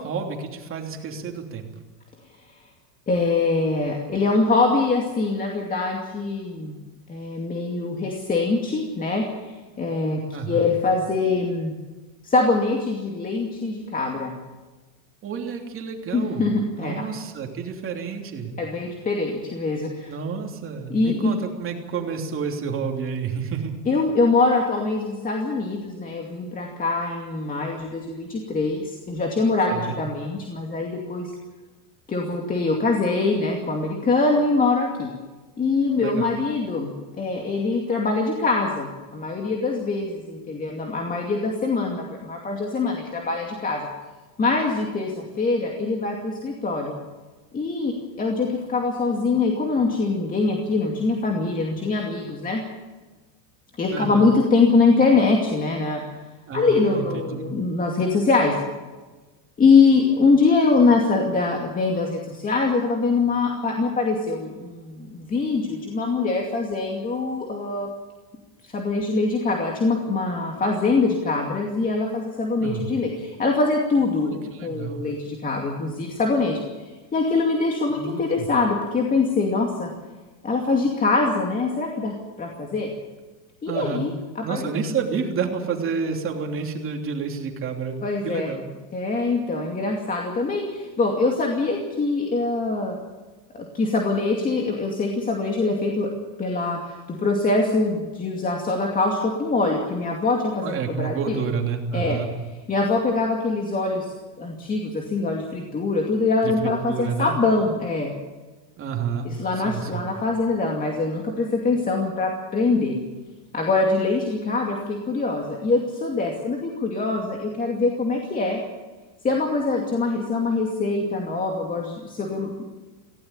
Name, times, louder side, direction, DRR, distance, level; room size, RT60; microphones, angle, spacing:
voice 1, 0.0-1.7 10.3-10.7 15.2-16.5 16.8-18.6 20.1-23.8 29.7-30.0 36.0-36.3 53.9-54.3 56.5-57.5 72.6-72.9 74.2-75.0 77.9-78.5 83.7-84.0 84.4-88.0 88.2-88.7 100.6-102.3 106.4-107.3 108.8-109.3 109.6-110.0, right 6 dB, 25° right, 2 dB, 3.2 m, -29 dB
voice 2, 3.1-6.8 7.1-11.8 12.2-14.3 16.1-17.1 18.6-20.1 20.9-21.3 23.9-31.3 32.1-35.1 35.6-43.9 44.4-47.0 47.5-52.6 53.8-56.0 56.5-58.6 59.6-67.9 68.6-76.6 77.1-79.9 80.4-82.9 83.6-84.7 88.0-88.5 88.9-93.0 93.5-96.1 96.4-101.4 101.9-102.2 102.7-104.1 104.4-108.1 109.2-113.0 113.5-118.6 119.2-122.6, left 3 dB, 15° left, 1 dB, 2.5 m, -23 dB
18.0 x 16.5 x 8.8 m, 1.3 s
supercardioid pair, 145°, 47 cm